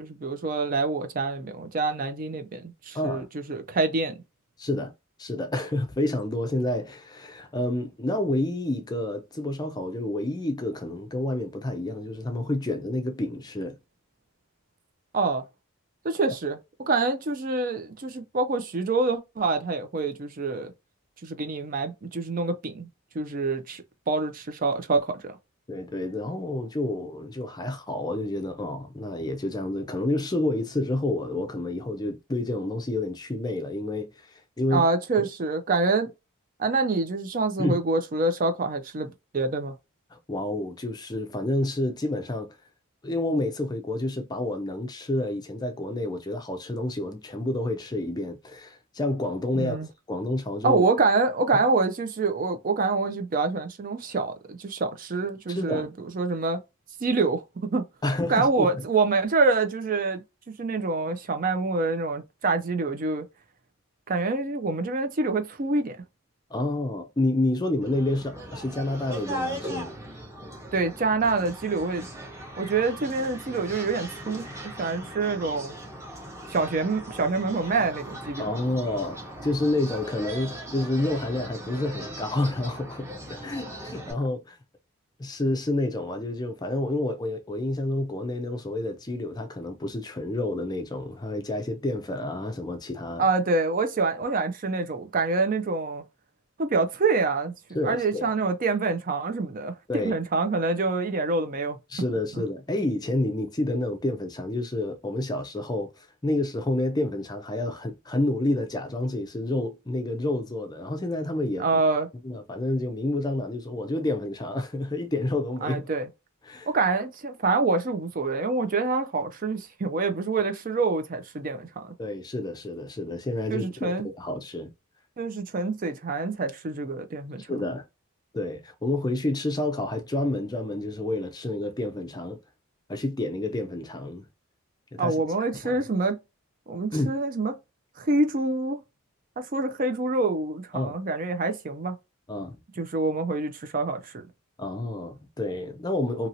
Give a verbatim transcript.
就是比如说来我家里面，我家南京那边吃，啊，就是开店。是的，是的，非常多。现在，嗯，那唯一一个淄博烧烤，我觉得唯一一个可能跟外面不太一样，就是他们会卷着那个饼吃。哦，这确实，我感觉就是就是包括徐州的话，他也会就是就是给你买，就是弄个饼，就是吃包着吃烧烧烤这样。对对，然后就就还好，我就觉得哦，那也就这样子，可能就试过一次之后，我我可能以后就对这种东西有点祛魅了，因为因为啊，确实感觉。啊，那你就是上次回国除了烧烤还吃了别的吗？哇哦，就是反正是基本上，因为我每次回国就是把我能吃的，以前在国内我觉得好吃的东西，我全部都会吃一遍。像广东那样子，嗯。广东潮啊，州我感觉，我感觉我就是我，我感觉我就比较喜欢吃那种小的，就小吃，就是是的，比如说什么鸡柳，我感觉我我们这儿的就是就是那种小卖部的那种炸鸡柳，就感觉我们这边的鸡柳会粗一点。哦，你你说你们那边是是加拿大那边吗？是吗？对，加拿大的鸡柳会，我觉得这边的鸡柳就是有点粗，我喜欢吃那种小学小学门口卖的那种鸡柳。哦，就是那种可能就是肉含量还不是很高，然后然后是是那种嘛，就就反正我因为我我我印象中国内那种所谓的鸡柳，它可能不是纯肉的那种，它会加一些淀粉啊什么其他。啊，对，我喜欢我喜欢吃那种，感觉那种会比较脆啊，而且是是，像那种淀粉肠什么的，淀粉对，肠可能就一点肉都没有。是的，是的。哎，以前你你记得那种淀粉肠，就是我们小时候那个时候那些淀粉肠还要很很努力的假装自己是肉那个肉做的，然后现在他们也不呃，反正就明目张胆就说我就淀粉肠，一点肉都没哎，有。对，我感觉其反正我是无所谓，因为我觉得它好吃就行，我也不是为了吃肉才吃淀粉肠，对，是的，是的，是的，现在就就是是觉得特纯别好吃。就是纯嘴馋才吃这个淀粉肠。是的，对，我们回去吃烧烤还专门专门就是为了吃那个淀粉肠而去点那个淀粉肠，它啊，是我们会吃什么？我们吃那什么黑猪，他说是黑猪肉肠，嗯感觉也还行吧。嗯就是我们回去吃烧烤吃的。哦，对，那我们我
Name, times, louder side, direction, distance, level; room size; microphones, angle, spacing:
voice 1, 0.0-4.2 15.1-15.5 16.0-16.6 16.9-20.7 21.2-22.9 23.1-25.4 34.7-36.1 36.6-39.7 49.6-49.9 50.6-56.6 57.0-57.8 58.3-63.3 64.1-66.0 70.7-72.1 72.6-75.7 76.5-78.4 93.2-96.0 96.6-97.5 97.8-101.8 102.3-102.4 111.6-112.1 115.6-116.1 116.7-121.9 123.5-124.1 125.2-127.4 135.0-136.2 136.7-137.5 138.0-138.8 139.4-142.0 142.8-144.2, right 3 dB, 40° right, 0.4 m, -26 dB
voice 2, 2.9-3.3 4.6-4.9 5.2-13.8 25.7-34.9 35.2-35.3 37.6-37.8 40.1-42.5 43.0-50.8 51.5-51.6 55.5-55.9 58.0-58.7 66.5-69.9 78.4-84.6 85.2-93.2 97.7-98.3 99.9-100.1 101.9-111.7 112.2-115.8 116.4-116.7 122.0-124.7 127.5-127.8 128.3-132.4 132.9-134.3 134.9-135.2 135.6-135.8 136.9-137.1 140.7-141.0 142.3-142.6 144.6-146.3, left 1 dB, 20° left, 0.4 m, -29 dB
sound 1, 67.8-84.1, right 1 dB, 15° right, 0.8 m, -39 dB
2.8 x 2.7 x 2.6 m
head